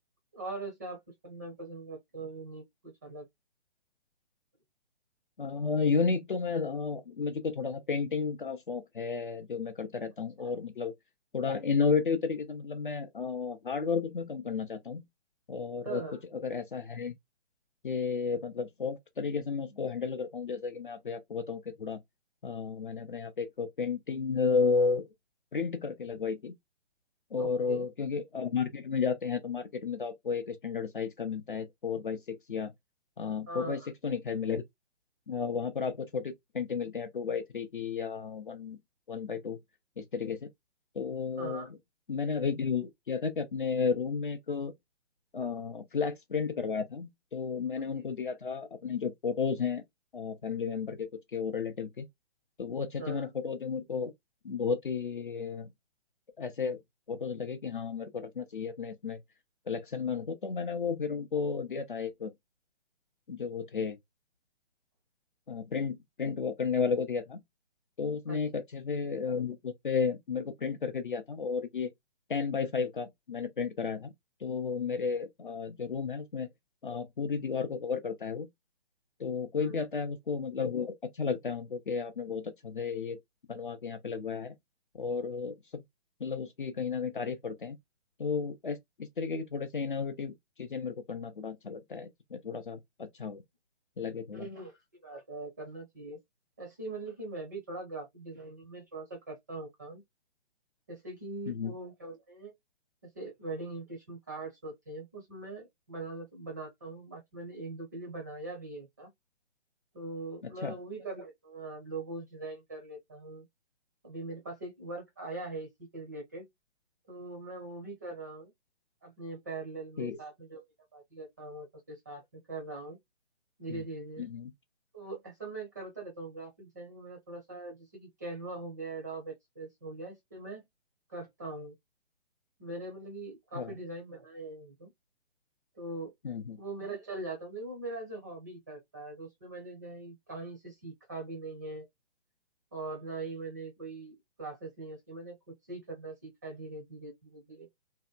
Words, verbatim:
और वैसे आप कुछ करना पसंद करते हो यूनिक कुछ अलग? यूनिक तो मैं अ, मुझको थोड़ा सा पेंटिंग का शौक है, जो मैं करता रहता हूँ। अच्छा। और मतलब थोड़ा इनोवेटिव तरीके से, मतलब मैं हार्ड वर्क उसमें कम करना चाहता हूँ। और हाँ। कुछ अगर ऐसा है कि मतलब सॉफ्ट तरीके से मैं उसको हैंडल कर पाऊँ, जैसे कि मैं आप आपको बताऊँ कि थोड़ा अ, मैंने अपने यहाँ पे एक पेंटिंग प्रिंट करके लगवाई थी। और ओके। क्योंकि अब मार्केट में जाते हैं तो मार्केट में तो आपको एक स्टैंडर्ड साइज का मिलता है, फोर बाई सिक्स या फोर बाई हाँ। सिक्स तो नहीं खैर मिलेगा। अ, वहाँ पर आपको छोटी पेंटिंग मिलते हैं, टू बाई थ्री की या वन वन बाई टू, इस तरीके से। हाँ। तो मैंने अभी भी किया था कि अपने रूम में एक फ्लैक्स प्रिंट करवाया था। तो मैंने ओके। उनको दिया था अपने जो फोटोज हैं फैमिली मेम्बर के, कुछ के और रिलेटिव के। तो वो अच्छे अच्छे मैंने हाँ। फोटो दी उनको, बहुत ही ऐसे फोटोज लगे कि हाँ मेरे को रखना चाहिए अपने इसमें कलेक्शन में उनको। तो मैंने वो फिर उनको दिया था, एक जो वो थे प्रिंट प्रिंट करने वाले को दिया था। तो उसने एक अच्छा। अच्छे से अ, उस पे मेरे को प्रिंट करके दिया था। और ये टेन बाई फाइव का मैंने प्रिंट कराया था। तो मेरे अ, जो रूम है उसमें अ, पूरी दीवार को कवर करता है वो। तो कोई भी हम्म। आता है उसको मतलब अच्छा लगता है उनको कि आपने बहुत अच्छा से ये बनवा के यहाँ पे लगवाया है। और सब मतलब उसकी कहीं ना कहीं तारीफ करते हैं। तो इस इस तरीके की थोड़े से इनोवेटिव चीज़ें मेरे को करना थोड़ा अच्छा लगता है, जिसमें थोड़ा सा अच्छा हो, लगे थोड़ा। नहीं नहीं, अच्छी बात है, करना चाहिए। ऐसे ही मतलब कि मैं भी थोड़ा ग्राफिक डिजाइनिंग में थोड़ा सा करता हूँ काम। जैसे कि हम्म। वो क्या होते हैं, जैसे वेडिंग इनविटेशन कार्ड्स होते हैं वो सब मैं बनाना बनाता हूँ। बाकी मैंने एक दो के लिए बनाया भी है था। तो मैं अच्छा। वो भी कर लेता हूँ, हाँ लोगोस डिजाइन कर लेता हूँ। अभी मेरे पास एक वर्क आया है इसी के रिलेटेड, तो मैं वो भी कर रहा हूँ अपने पैरेलल में, ठीक। साथ में जो मेरा बाकी का काम होता है उसके साथ में कर रहा हूँ धीरे धीरे धीरे। हम्म। तो ऐसा मैं करता रहता हूँ। ग्राफिक डिजाइनिंग में मेरा थोड़ा सा जैसे कि कैनवा हो गया, एडोब एक्सप्रेस हो गया, इस पे मैं करता हूँ। मेरे मतलब कि काफी हाँ। डिजाइन बनाए हैं उनको। तो हम्म हम्म। वो मेरा चल जाता है, मतलब वो मेरा जो हॉबी करता है। तो उसमें मैंने जो है कहीं से सीखा भी नहीं है, और ना ही मैंने कोई क्लासेस ली है उसकी, मैंने खुद से ही करना सीखा है धीरे धीरे धीरे धीरे।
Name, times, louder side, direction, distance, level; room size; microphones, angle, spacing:
voice 1, 0.3-3.2 10.4-10.5 15.8-16.2 27.4-27.9 33.5-33.9 41.4-41.7 53.0-53.3 68.3-68.4 79.6-79.8 94.3-94.8 95.0-96.2 96.6-100.0 100.9-102.5 103.1-109.1 109.9-113.5 114.0-116.4 117.1-118.5 119.0-120.6 120.9-123.0 123.6-124.3 124.9-130.6 131.1-131.7 132.6-134.9 135.8-136.1 136.6-141.9 142.7-145.4 145.7-147.7, right 2 dB, 15° right, 0.5 m, -41 dB
voice 2, 5.4-10.9 11.3-15.0 15.5-16.0 16.3-17.1 17.8-22.0 22.4-25.1 25.5-26.5 27.3-32.7 33.2-34.6 35.3-38.8 39.1-39.6 40.0-40.5 40.9-41.7 42.1-44.7 45.3-49.8 50.1-52.1 52.6-54.1 54.4-55.7 56.4-56.8 57.1-59.2 59.7-62.3 63.3-64.0 65.5-67.4 68.0-71.9 72.3-74.1 74.4-76.5 76.8-78.5 79.2-83.2 83.5-84.5 84.9-85.8 86.2-87.8 88.2-93.4 94.0-94.5 101.5-101.7 110.4-110.7 120.0-120.2 123.7-123.8 124.2-124.5 133.5-133.7 136.2-136.6, left 5 dB, 45° left, 0.5 m, -33 dB
2.7 x 2.1 x 2.2 m
figure-of-eight pair, 135°, 35 cm